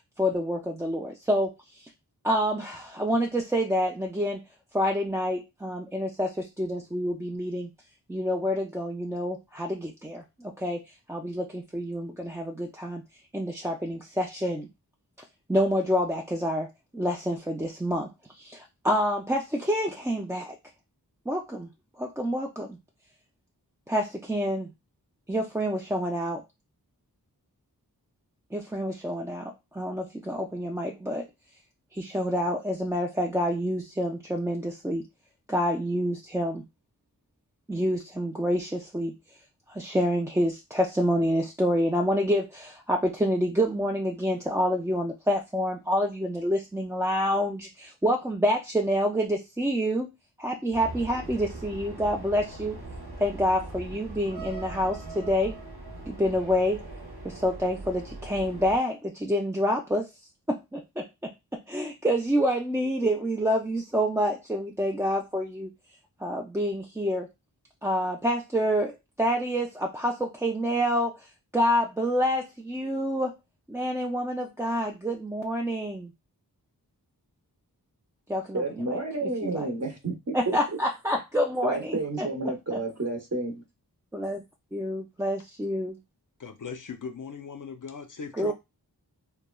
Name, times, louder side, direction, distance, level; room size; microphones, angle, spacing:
voice 1, 0.2-1.9 2.2-4.4 4.7-7.7 8.1-10.8 11.1-13.0 13.3-14.7 15.5-16.7 16.9-18.1 18.4-20.6 21.3-21.7 22.0-22.8 23.9-24.7 25.3-26.4 28.5-31.2 31.9-35.0 35.5-36.6 37.7-39.1 39.7-50.1 50.4-52.8 53.2-55.5 56.1-56.8 57.2-60.1 60.5-61.1 61.5-65.7 66.2-67.3 67.8-71.3 71.5-73.4 73.7-76.1 78.3-78.6 78.9-79.0 79.4-79.7 80.3-82.3 82.7-82.8 84.1-84.4 84.7-86.0 88.4-88.5, equal, 10° right, 0.3 m, -27 dB
sound 1, 50.7-58.8, right 2 dB, 70° right, 0.9 m, -41 dB
voice 2, 78.5-80.1 80.5-80.6 81.6-83.6, right 2 dB, 40° right, 0.9 m, -30 dB
voice 3, 86.4-88.5, left 5 dB, 55° left, 0.5 m, -39 dB
3.0 x 2.2 x 2.2 m
wide cardioid pair, 50°, 39 cm